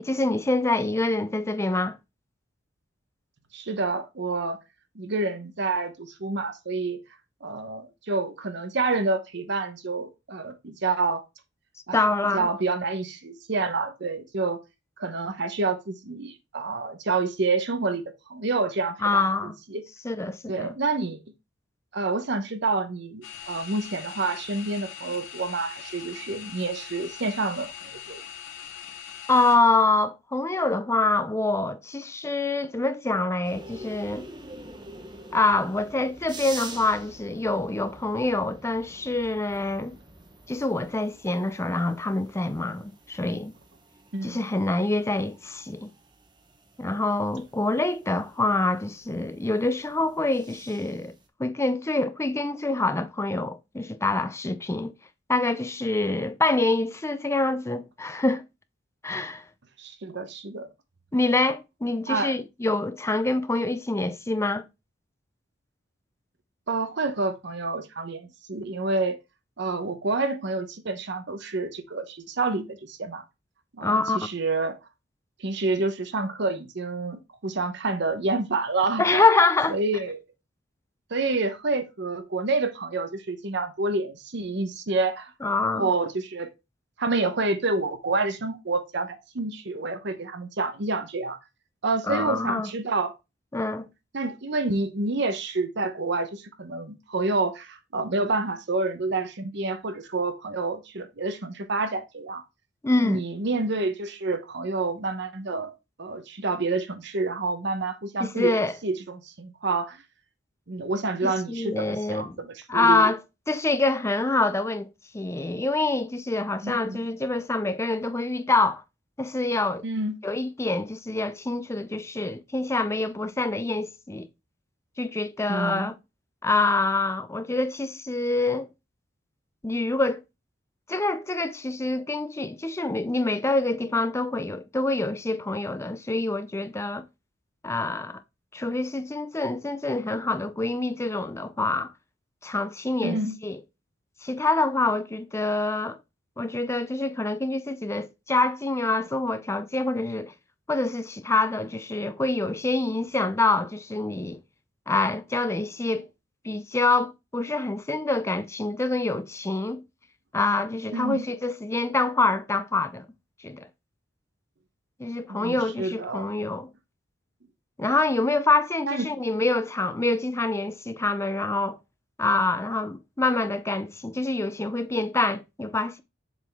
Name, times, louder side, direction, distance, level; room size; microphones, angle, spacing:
voice 1, 0.0-2.0 11.9-12.5 19.0-19.5 20.0-20.7 29.3-34.3 35.3-40.0 40.5-43.6 44.2-45.9 46.8-51.1 51.4-54.9 55.3-58.4 59.0-59.4 61.1-64.6 73.8-74.3 79.0-79.8 85.4-85.9 92.1-92.7 93.5-93.9 102.8-103.2 108.2-108.7 111.2-112.4 112.7-113.2 113.5-114.9 115.1-118.8 119.2-119.8 120.2-124.3 125.0-125.9 126.4-128.7 129.6-130.2 130.9-137.0 137.6-138.2 138.5-141.9 142.4-143.6 144.2-146.0 146.4-150.3 150.7-154.4 154.9-156.1 156.4-159.8 160.3-163.1 163.4-163.7 165.0-166.7 167.8-171.8 172.2-176.0, left 2 dB, 15° left, 0.4 m, -26 dB
voice 2, 3.5-4.6 4.9-7.0 7.4-11.2 11.9-12.0 12.3-14.6 15.0-18.0 18.3-19.8 20.5-21.2 21.9-28.2 44.1-44.4 59.8-60.7 62.1-62.4 66.7-69.2 69.6-73.2 73.7-74.8 75.4-79.3 79.7-80.2 81.1-85.3 85.6-86.5 87.0-91.4 91.8-93.1 94.1-102.4 103.0-108.6 108.8-110.0 110.7-113.1 116.6-117.0 119.8-120.2 125.5-125.9 143.0-143.4 160.9-161.3 165.3-166.3 168.9-169.1, right 3 dB, 60° right, 0.8 m, -28 dB
sound 1, 23.2-29.6, left 9 dB, 85° left, 1.8 m, -41 dB
sound 2, 33.4-51.3, right 2 dB, 20° right, 0.9 m, -47 dB
7.2 x 4.0 x 3.4 m
head